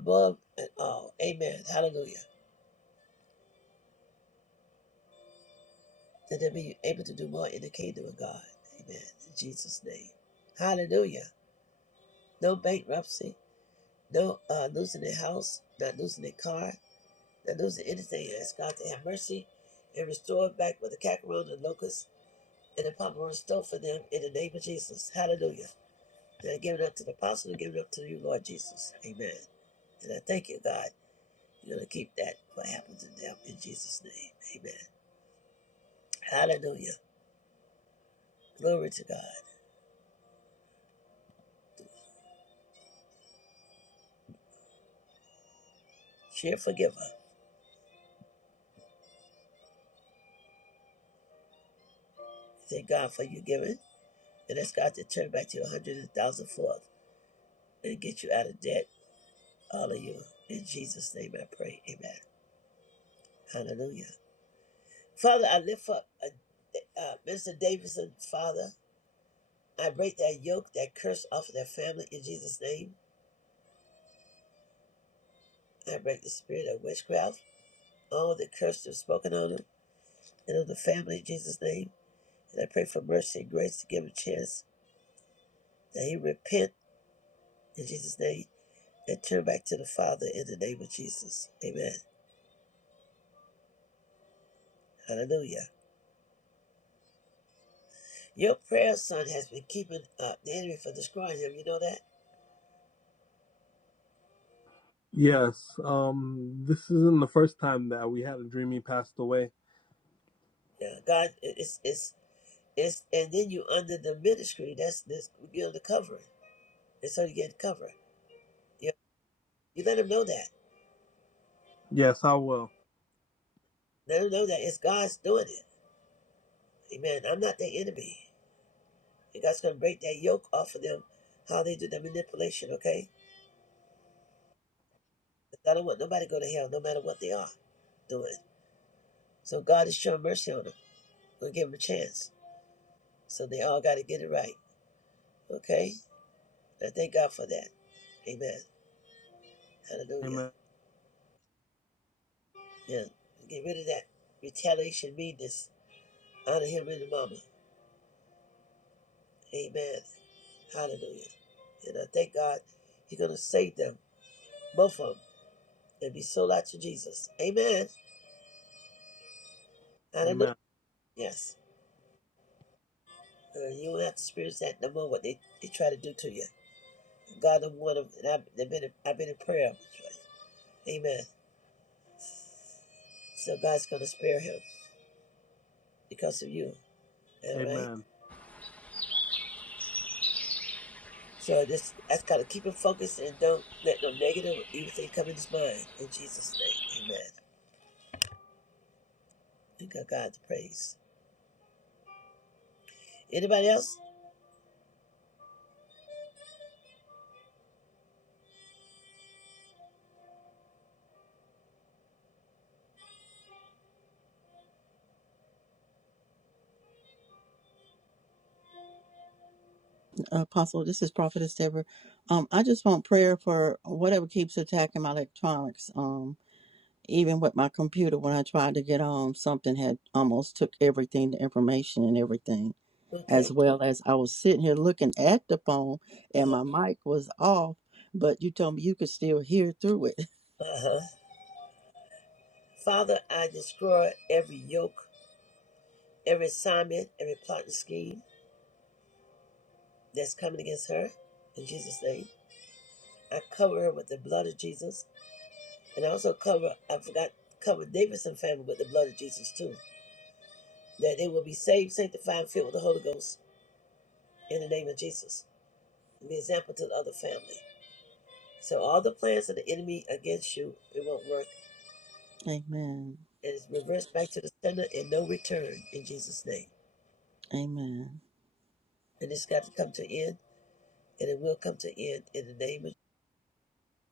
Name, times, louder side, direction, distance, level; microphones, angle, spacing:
voice 1, 0.0-2.2 6.3-8.4 8.7-9.0 9.4-10.1 10.6-11.3 12.4-13.3 14.1-16.8 17.5-19.4 20.0-22.0 22.8-25.7 26.4-29.4 30.0-30.9 31.7-34.7 36.2-36.9 38.6-39.3 46.4-47.1 52.2-52.4 52.7-53.8 54.5-56.8 57.8-58.8 59.7-60.2 60.5-62.1 63.5-64.1 65.2-66.0 67.0-68.7 69.8-72.9 75.9-77.3 78.1-79.6 80.5-81.9 82.6-84.6 85.9-86.7 87.8-88.4 89.1-92.0 95.1-95.7 98.4-102.0 110.8-112.1 112.8-116.2 117.0-117.9 118.8-118.9 119.8-120.5 124.1-125.6 126.9-128.1 129.4-131.0 131.5-133.1 135.7-137.5 138.1-138.4 139.5-140.7 141.4-142.3 143.3-144.5 145.5-146.0 146.8-147.6 148.3-148.6 149.9-150.4 152.6-153.1 153.5-154.0 154.6-155.6 156.5-157.4 159.5-160.0 160.7-161.2 161.9-162.6 163.2-163.9 164.6-165.1 166.0-167.9 170.1-170.5 171.2-171.3 173.5-175.4 175.7-176.5 177.4-179.8 180.9-181.2 183.4-184.6 186.2-186.7 187.4-187.9 191.4-197.3 199.8-200.9 203.3-204.1 206.1-206.3 218.7-219.0 233.1-233.5 236.3-236.6 240.6-241.1 241.6-241.7 242.9-244.9 246.3-248.2 250.1-251.1 251.6-252.3 253.3-254.9 255.6-255.7 256.0-257.3 257.6-259.8 261.0-263.3 264.5-265.4 266.2-267.4 268.7-271.4 273.4-276.6 279.2-280.4 281.2-282.9, left 4 dB, 50° left, 6.8 m, -32 dB
voice 2, 105.1-109.5 121.9-122.7 150.2-150.5 170.2-170.5 187.5-188.0, left 3 dB, 30° left, 1.6 m, -27 dB
sound 1, 188.3-197.2, left 1 dB, 10° left, 2.8 m, -38 dB
voice 3, 220.2-226.3 227.1-232.7 233.3-240.3 272.4-273.2 277.5-278.2, right 3 dB, 35° right, 1.9 m, -27 dB
cardioid pair, 40°, 16 cm